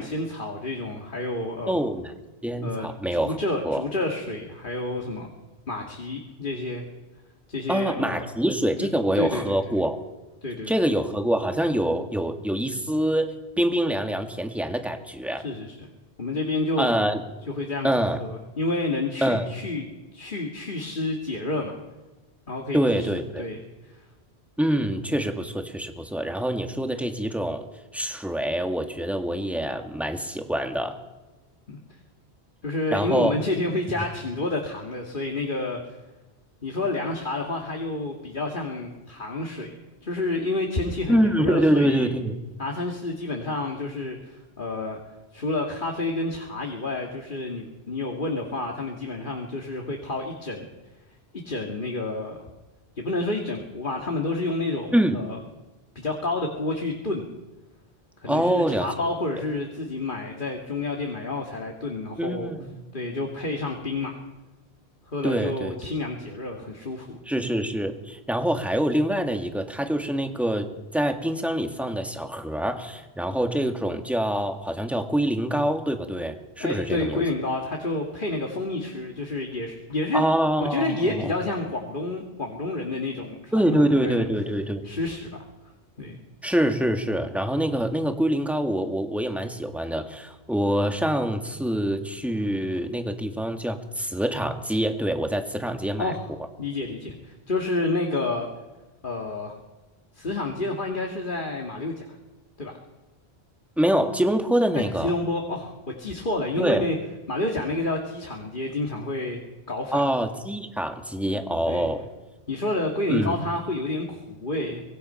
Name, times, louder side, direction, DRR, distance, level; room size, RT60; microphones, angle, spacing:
voice 1, 0.0-1.8 2.6-5.3 5.7-6.8 7.5-8.4 8.8-8.9 9.1-9.6 10.4-10.7 15.3-15.9 16.2-16.9 17.5-17.9 18.2-19.9 20.1-21.7 22.5-23.1 23.4-24.0 31.7-31.8 32.6-36.0 36.6-42.1 42.6-45.0 45.3-50.7 51.5-52.4 53.0-55.4 56.0-57.3 58.2-62.5 62.9-64.2 65.1-67.2 76.6-80.2 80.6-84.3 84.8-85.4 86.0-86.2 96.0-96.3 96.6-98.5 99.0-99.6 100.1-102.1 102.6-102.8 104.8-107.0 107.3-109.4 109.7-110.0 111.7-111.9 112.5-114.8, left 2 dB, 50° left, 1 dB, 2.3 m, -29 dB
voice 2, 1.7-2.1 2.4-3.3 3.6-3.8 7.7-10.0 10.7-15.4 16.8-17.2 17.8-18.2 19.2-19.5 22.7-23.5 24.6-27.7 27.9-31.0 32.9-33.4 41.1-42.4 54.9-55.2 58.3-58.9 62.2-62.8 65.2-65.7 67.3-77.2 80.1-81.3 83.5-84.8 86.4-96.1 103.8-105.1 106.6-106.8 109.9-112.1 113.1-113.3, right 1 dB, ahead, 5 dB, 1.8 m, -25 dB
24.5 x 20.5 x 5.7 m, 1.1 s
omnidirectional pair, 1.1 m